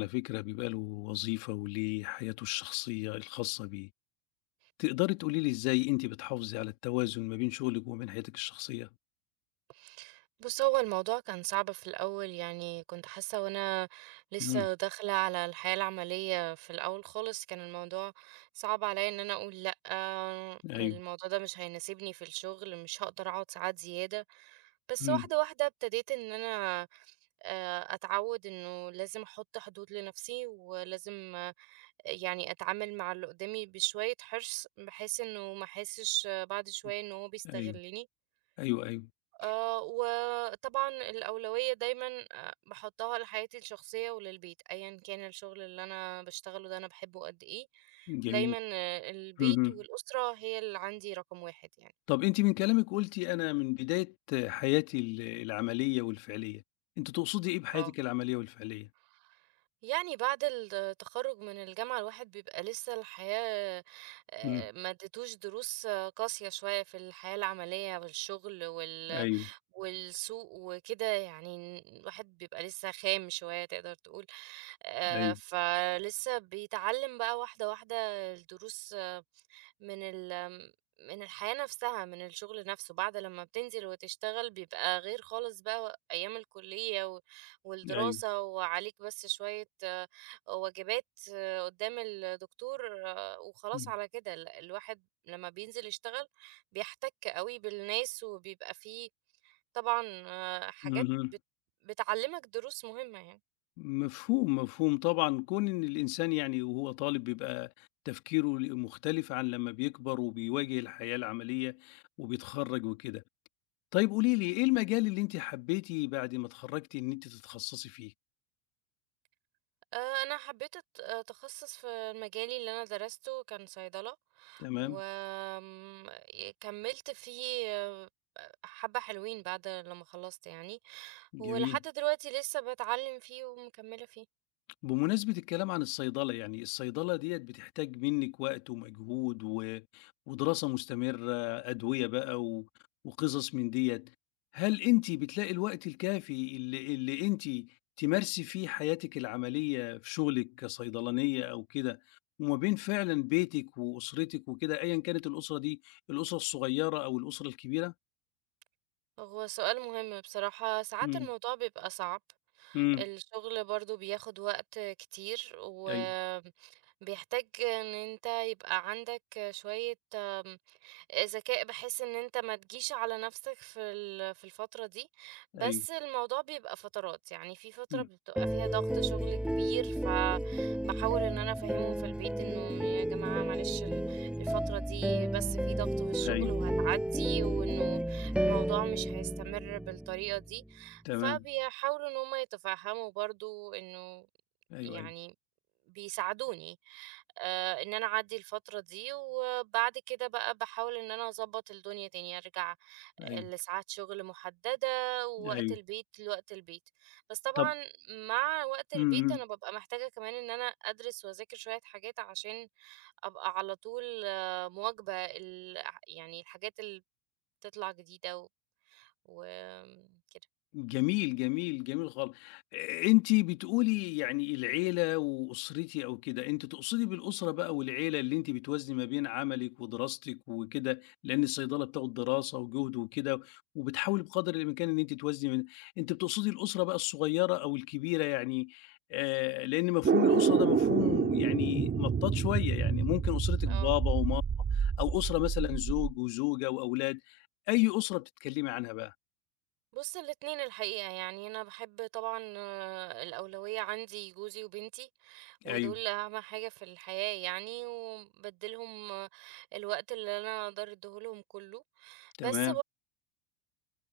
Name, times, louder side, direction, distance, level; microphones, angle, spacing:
voice 1, 0.0-3.9 4.8-8.9 14.4-14.6 20.6-21.0 25.0-25.2 37.4-37.8 38.6-39.1 48.1-48.5 49.4-49.8 52.1-56.6 57.0-58.9 64.4-64.7 69.1-69.5 75.1-75.3 87.8-88.2 93.7-93.9 100.8-101.3 103.8-107.7 108.0-113.2 113.9-118.1 124.6-125.0 131.3-131.8 134.8-142.7 143.0-144.1 144.5-147.7 148.0-152.0 152.4-157.9 161.0-161.3 162.7-163.0 165.9-166.1 175.5-175.8 177.9-178.1 186.2-186.5 191.0-191.4 194.7-195.1 203.2-203.5 205.4-205.8 207.6-207.7 208.9-209.4 220.7-244.4 244.7-247.4 247.7-249.1 255.6-255.9 262.4-262.8, left 27 dB, 60° left, 3.0 m, -32 dB
voice 2, 9.7-27.1 27.4-38.1 39.4-51.9 57.7-57.9 59.8-79.2 79.5-80.7 81.0-95.0 95.3-99.1 99.7-101.0 101.8-103.4 119.9-128.1 128.4-134.2 159.2-162.2 162.6-166.7 167.0-194.3 194.8-195.3 195.9-217.0 217.6-218.5 218.9-220.2 243.7-243.9 249.9-262.8, right 28 dB, 55° right, 6.8 m, -37 dB
sound 1, 178.4-190.5, right 1 dB, ahead, 6.5 m, -32 dB
sound 2, 240.0-246.1, right 7 dB, 25° right, 6.8 m, -28 dB
hypercardioid pair, 105°, 43 cm